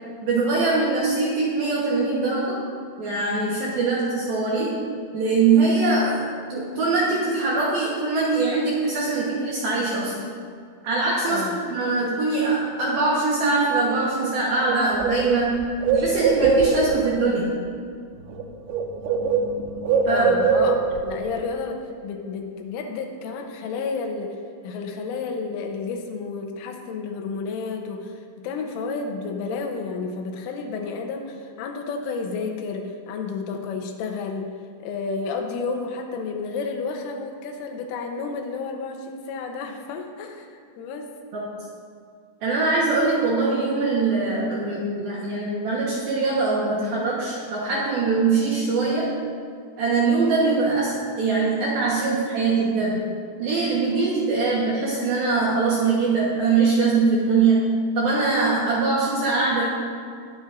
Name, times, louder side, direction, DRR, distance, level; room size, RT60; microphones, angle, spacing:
voice 1, 0.2-2.6 3.0-4.8 5.1-10.1 10.8-15.6 15.9-17.5 20.1-20.3 41.3-41.5 42.4-49.1 49.8-53.1 53.4-59.7, right 3 dB, 70° right, -5 dB, 2.3 m, -22 dB
voice 2, 11.3-11.6 20.0-24.4 24.6-34.5 34.8-41.1, left 4 dB, 85° left, 3 dB, 3.3 m, -31 dB
Bird, 14.2-14.3 14.6-17.1 18.2-18.4 18.7-21.1, right 5 dB, 90° right, 2.5 m, -22 dB
21.0 x 8.8 x 2.5 m, 2.2 s
omnidirectional pair, 5.9 m